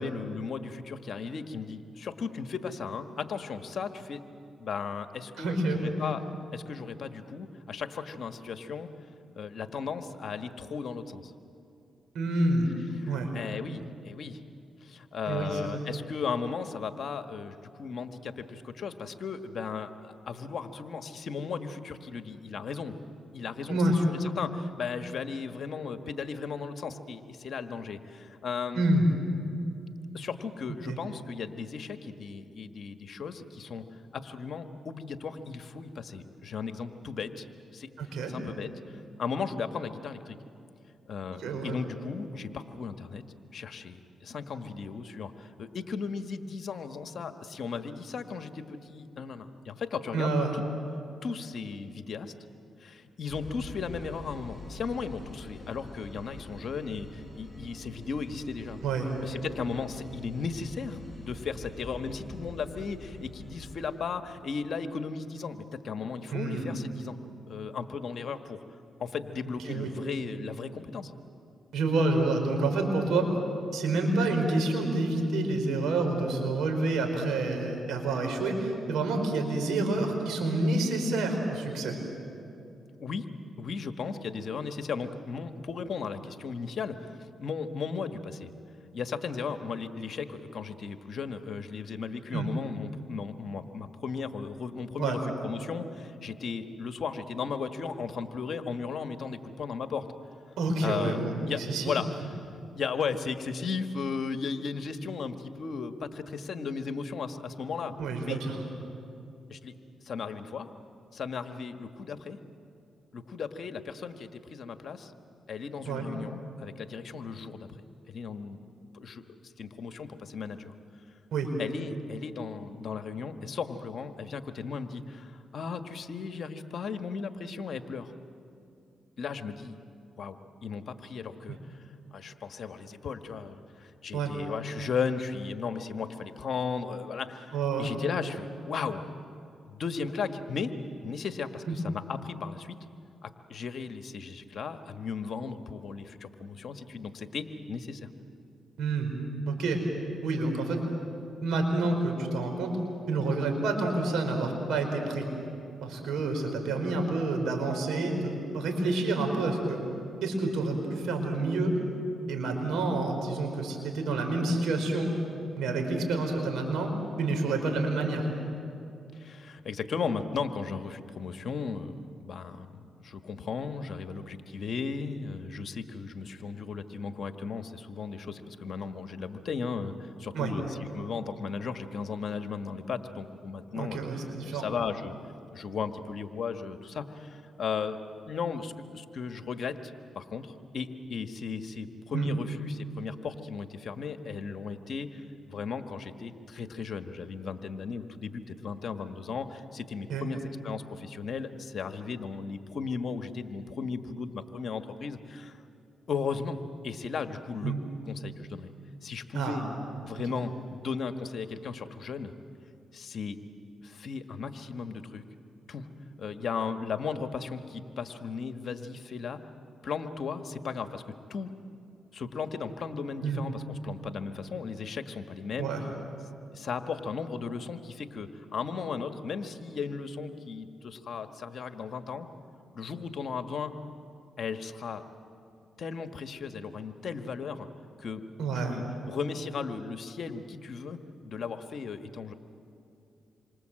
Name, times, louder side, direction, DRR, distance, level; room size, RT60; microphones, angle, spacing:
voice 1, 0.0-4.2 4.6-6.2 6.5-8.9 9.3-11.3 13.0-14.4 14.8-23.0 23.3-28.8 30.1-33.9 34.1-37.4 37.7-37.9 38.3-40.4 41.1-43.2 43.5-50.6 51.2-52.3 52.8-58.8 59.2-67.2 67.5-68.6 69.0-71.1 83.0-83.3 83.6-88.5 88.9-100.1 100.8-102.1 102.7-107.9 108.2-108.4 109.5-109.7 110.0-110.7 111.1-112.4 113.1-115.1 115.5-117.7 118.1-118.6 118.9-120.7 121.6-128.1 129.2-129.8 130.2-131.6 132.1-139.1 139.6-140.7 141.0-142.8 143.2-148.1 169.1-184.0 184.5-185.1 185.5-188.0 188.3-205.6 206.1-206.6 206.8-207.8 208.0-208.7 209.0-209.6 210.0-212.3 212.9-213.4 213.8-215.2 215.7-215.9 216.2-219.4 219.8-221.5 222.1-225.7 226.5-232.3 232.7-233.7 234.4-235.0 235.8-237.7 238.0-238.2 238.5-242.3, left 5 dB, 65° left, 7 dB, 1.5 m, -36 dB
voice 2, 5.4-5.9 12.1-12.7 13.1-13.3 15.3-15.8 23.7-24.0 28.7-29.1 30.9-31.0 38.0-38.3 41.3-41.8 50.1-50.5 58.8-59.1 66.3-66.7 69.7-69.9 71.7-73.3 73.7-82.0 92.3-92.5 95.0-95.2 100.6-101.8 108.0-108.6 115.9-116.1 121.3-121.5 134.1-134.3 137.5-137.9 141.7-141.8 148.8-149.1 149.5-149.8 150.2-150.8 151.4-152.8 153.1-155.3 155.8-159.8 160.2-161.7 162.3-165.1 165.6-166.9 167.2-168.3 180.3-180.5 183.7-184.7 192.1-192.3 200.1-200.3 207.6-207.8 209.3-209.6 210.3-210.4 223.2-223.4 225.6-225.8 238.4-238.8, right 2 dB, 85° right, 3 dB, 5.1 m, -28 dB
sound 1, 53.3-63.9, left 2 dB, 25° left, 8.0 m, -45 dB
28.0 x 25.0 x 7.7 m, 2.6 s
cardioid pair, 65°, 0 cm